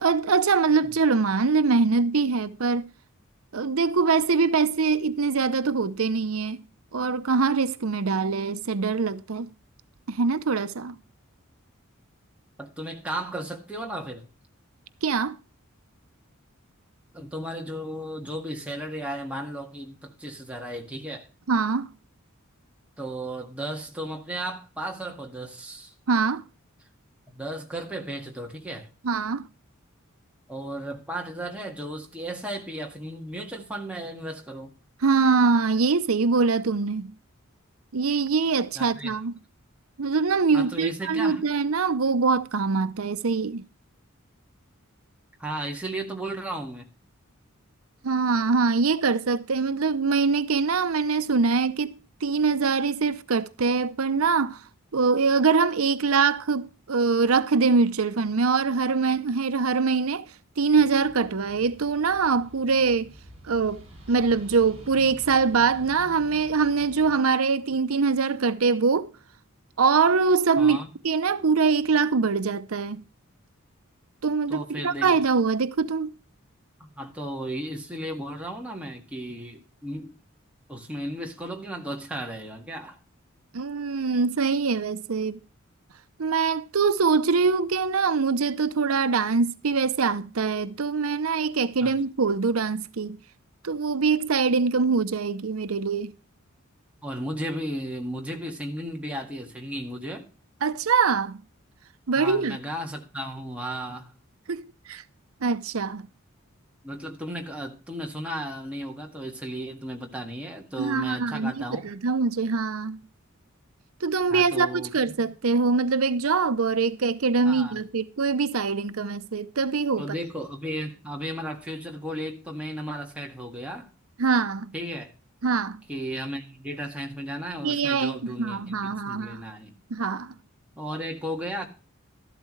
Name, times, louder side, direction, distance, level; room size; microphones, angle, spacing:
voice 1, 0.0-2.9 3.5-6.6 6.9-9.5 10.1-10.9 15.0-15.4 21.5-21.9 26.1-26.4 29.0-29.5 35.0-37.1 37.9-39.3 40.0-43.6 48.0-51.9 52.2-54.6 54.9-60.3 60.6-63.1 63.4-63.8 64.1-69.1 69.8-70.8 71.0-73.0 74.2-76.1 83.5-85.4 86.2-93.2 93.6-96.1 100.6-101.4 102.1-102.6 104.5-105.0 105.4-106.0 110.8-113.0 114.0-120.1 124.2-124.7 125.4-125.8 127.6-129.4 129.9-130.3, right 4 dB, 85° right, 0.7 m, -23 dB
voice 2, 12.6-14.3 17.1-21.3 23.0-25.9 27.3-28.9 30.5-34.7 38.7-39.1 40.5-41.4 45.4-46.9 70.6-70.9 74.5-75.2 76.8-80.2 80.7-83.0 91.8-91.9 97.0-100.3 102.2-104.1 106.8-111.8 114.3-115.3 117.5-117.8 120.0-123.9 124.7-125.1 125.9-129.8 130.8-131.7, right 1 dB, 5° right, 1.9 m, -35 dB
sound 1, 60.7-67.1, equal, 30° right, 6.1 m, -48 dB
13.0 x 12.0 x 3.2 m
head